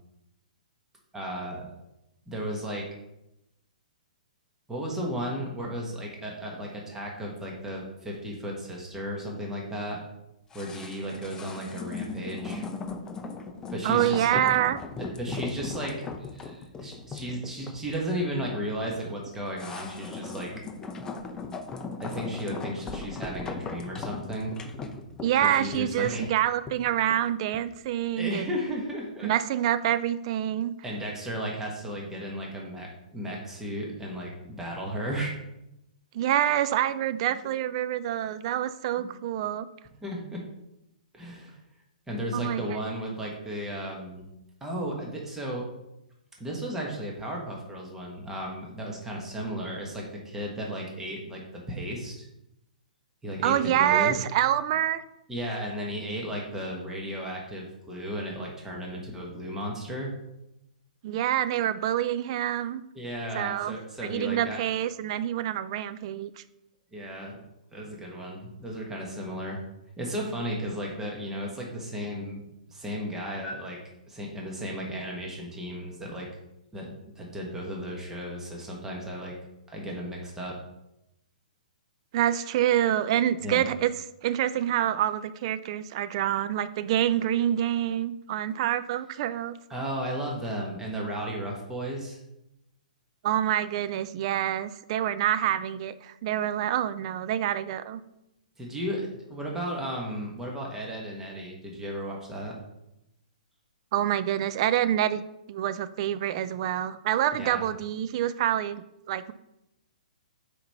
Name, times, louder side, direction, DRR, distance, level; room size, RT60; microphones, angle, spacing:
voice 1, 1.1-1.7 2.3-2.9 4.7-10.0 10.5-12.6 13.7-14.4 15.0-20.5 22.0-24.5 25.4-26.3 28.2-29.3 30.8-35.3 39.0-39.1 40.0-40.4 41.1-41.6 42.1-44.3 44.6-45.7 46.4-52.3 53.2-54.2 55.3-60.1 62.9-64.6 66.9-67.4 67.7-69.6 70.0-72.4 72.7-73.8 74.1-76.3 76.7-79.3 79.7-80.6 83.4-83.6 89.7-92.2 98.6-102.5 107.3-107.6, equal, 10° right, -1 dB, 1.4 m, -34 dB
sound 1, 10.5-27.8 28.1-28.2, left 4 dB, 15° left, 0.6 m, -38 dB
voice 2, 13.8-14.8 25.2-28.5 29.2-30.7 36.1-39.7 42.3-42.8 53.4-55.0 61.0-62.8 63.4-63.8 64.0-66.3 82.1-83.9 84.2-89.6 93.2-98.0 103.9-105.2 105.5-109.3, right 11 dB, 40° right, 13 dB, 0.4 m, -26 dB
5.7 x 5.0 x 4.3 m, 0.87 s
figure-of-eight pair, 120°, 4 cm